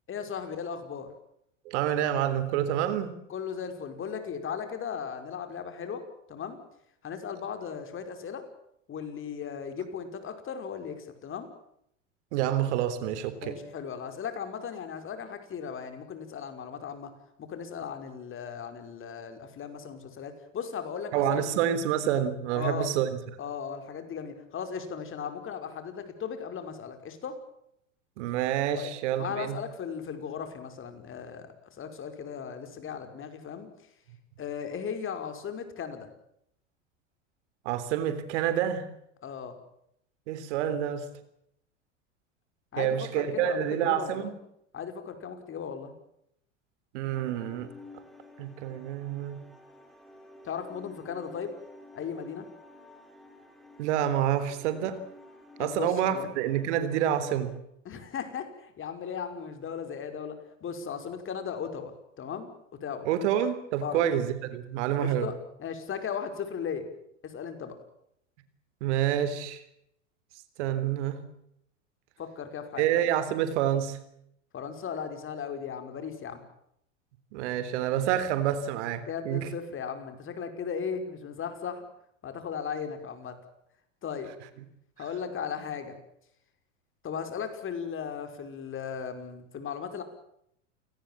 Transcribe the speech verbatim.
ايه يا صاحبي، ايه الاخبار؟ عامل ايه يا معلم؟ كله تمام. كله زي الفل. بقول لك ايه، تعالى كده نلعب لعبه حلوه. تمام، هنسال بعض شويه اسئله، واللي يجيب بوينتات اكتر هو اللي يكسب. تمام. يا عم خلاص ماشي ماشي اوكي. حلو. يلا هسالك عامه، يعني هسالك عن حاجات كتيره بقى. يعني ممكن نسال عن معلومات عامه، ممكن نسال عن ال عن ال الافلام مثلا، المسلسلات. بص هبقى اقول لك او عن مثلا. الساينس مثلا، انا بحب اه الساينس. اه اه الحاجات دي جميله. خلاص قشطه ماشي. انا ممكن ابقى احدد لك التوبيك قبل ما اسالك. قشطه. طيب ماشي يلا انا اسالك بينا. في ال- في الجغرافيا مثلا. آه، اسالك سؤال كده لسه جاي على دماغي، فاهم؟ آه، ايه هي عاصمة كندا؟ عاصمة كندا؟ اه ايه السؤال ده يا اسطى؟ هي عادي مش فكر ك- كده كندا دي ممكن لها تجيبها والله. عاصمة؟ عادي فكر كده ممكن تجيبها والله. امم تعرف مدن في كندا؟ طيب اي مدينة. لا ما اعرفش تصدق. اصلا اول ما بص اعرف هقول ان كندا دي لها عاصمة. يا عم ليه يا عم؟ مش دولة زي اي دولة. بص عاصمة كندا اوتاوا. تمام، اوتاوا. اوتاوا؟ طب اه كويس، دي حلو. معلومة حلوة. قشطة ماشي. ساعة كده واحد صفر ليا. اسأل انت بقى. ماشي، استنى. فكر كده في ايه هي حاجة. عاصمة فرنسا؟ فرنسا؟ لا دي سهلة قوي دي يا عم، باريس يا عم. ماشي، انا بسخن بس كده معاك. اتنين صفر يا عم. انت شكلك كده ايه، مش مصحصح، وهتاخد على عينك عامة. طيب هقول لك على حاجة. طب هسألك في ال في ال في المعلومات العامة.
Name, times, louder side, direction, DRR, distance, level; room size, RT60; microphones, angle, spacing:
voice 1, 0.1-1.1 3.3-6.0 6.3-6.6 7.0-8.5 8.9-11.5 13.4-17.1 17.5-21.6 22.5-22.9 23.4-27.3 28.7-28.9 29.2-31.5 31.8-33.7 34.4-36.1 39.2-39.6 42.7-44.3 44.7-45.9 50.4-51.6 51.9-52.5 55.6-56.3 57.9-62.5 62.8-63.1 63.8-64.1 64.9-65.3 65.6-66.9 67.2-67.8 72.2-72.9 74.5-76.4 79.1-81.8 82.2-83.4 84.0-84.3 85.0-86.0 87.0-90.0, left 7 dB, 35° left, 8 dB, 5.5 m, -37 dB
voice 2, 1.7-3.2 12.3-13.6 21.1-23.2 28.2-29.6 37.7-38.9 40.3-41.1 42.8-44.4 46.9-47.7 48.4-49.4 53.8-55.0 55.6-57.5 63.1-65.3 68.8-69.6 70.6-71.2 72.8-74.0 77.3-79.5, right 10 dB, 65° right, 13 dB, 3.6 m, -28 dB
sound 1, 47.1-57.6, left 2 dB, ahead, 5.5 m, -51 dB
29.5 x 19.5 x 7.5 m, 0.75 s
hypercardioid pair, 95°, 38 cm